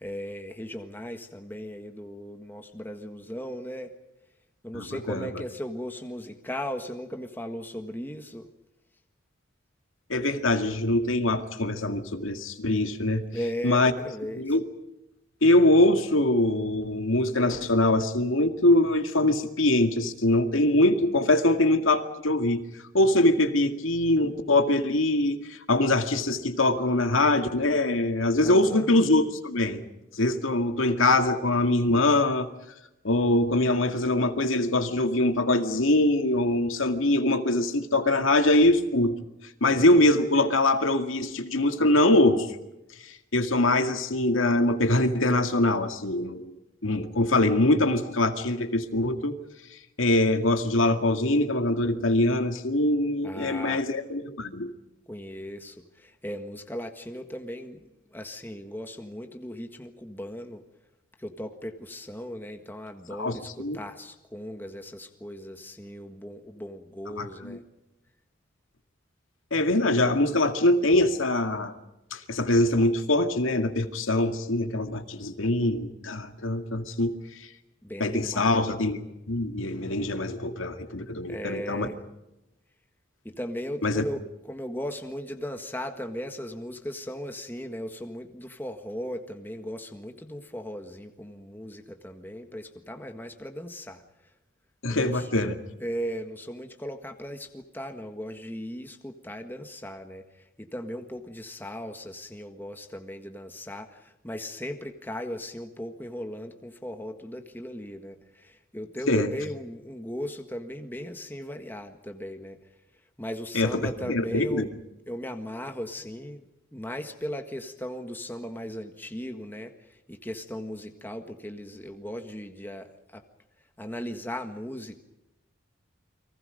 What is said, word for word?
é, regionais também aí do nosso Brasilzão, né? Eu não sei como é que é Caramba. seu gosto musical, você nunca me falou sobre isso. É verdade, a gente não tem o hábito de conversar muito sobre, esse- sobre isso, né? É, Mas primeira vez. eu, eu ouço música nacional, assim, muito de forma incipiente, assim, não tem muito, confesso que não tem muito hábito de ouvir. Ouço M P B aqui, um pop ali, alguns artistas que tocam na rádio, né? Às vezes eu ouço muito Aham. pelos outros também. Às vezes estou em casa com a minha irmã ou com a minha mãe fazendo alguma coisa e eles gostam de ouvir um pagodezinho ou um sambinha, alguma coisa assim que toca na rádio, aí eu escuto. Mas eu mesmo colocar lá para ouvir esse tipo de música, não ouço. Eu sou mais, assim, da uma pegada internacional, assim. Um, como falei, muita música latina que eu escuto. É, gosto de Laura Pausini, que é uma cantora italiana, assim, é, mas Ah, é a minha vibe. conheço. É, música latina eu também, assim, gosto muito do ritmo cubano, porque eu toco percussão, né? Então eu adoro Salsa, assim, escutar as congas, essas coisas assim, o bom, o tá bongos, né? bacana. É verdade, a música latina tem essa, essa presença muito forte, né, da percussão, assim, aquelas batidas bem, tá, tá, tá, assim. Bem Aí tem salsa, tem animada. merengue, merengue já é mais um pouco para a República Dominicana e tal, mas, E também, eu, mas como eu, é, como eu gosto muito de dançar também, essas músicas são assim, né? Eu sou muito do forró também, gosto muito de um forrozinho como música também, para escutar, mas mais para dançar. é Não, s- bacana. é, não sou muito de colocar para escutar, não. Eu gosto de ir escutar e dançar, né? E também um pouco de salsa, assim, eu gosto também de dançar, mas sempre caio assim um pouco enrolando com forró, tudo aquilo ali, né? Eu tenho também É, um, um gosto também bem assim variado também, né? Mas o é, eu tô samba também eu, percebendo. eu me amarro assim, mais pela questão do samba mais antigo, né? E questão musical, porque eles eu gosto de, de a- a- analisar a música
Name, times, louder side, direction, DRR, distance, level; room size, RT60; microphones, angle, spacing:
voice 1, 0.0-3.9 4.6-8.5 13.3-14.5 28.4-28.9 39.7-40.1 53.2-53.9 55.1-60.6 61.2-67.6 77.8-78.7 81.3-82.0 83.2-94.0 94.9-95.3 95.8-112.6 113.2-114.7 115.1-123.2 123.8-125.0, equal, 10° left, 6 dB, 1.6 m, -37 dB
voice 2, 4.7-5.2 10.1-13.2 13.6-13.9 14.4-14.6 15.4-22.6 22.9-29.8 30.1-32.5 33.0-39.2 39.6-42.5 43.0-46.5 46.8-49.4 49.7-54.7 63.2-63.8 67.2-67.6 69.5-71.7 72.1-77.5 78.0-81.9 83.8-84.0 94.8-95.6 109.1-109.3 113.5-114.7, left 1 dB, 75° left, 7 dB, 2.2 m, -23 dB
30.0 x 23.5 x 5.2 m, 0.91 s
head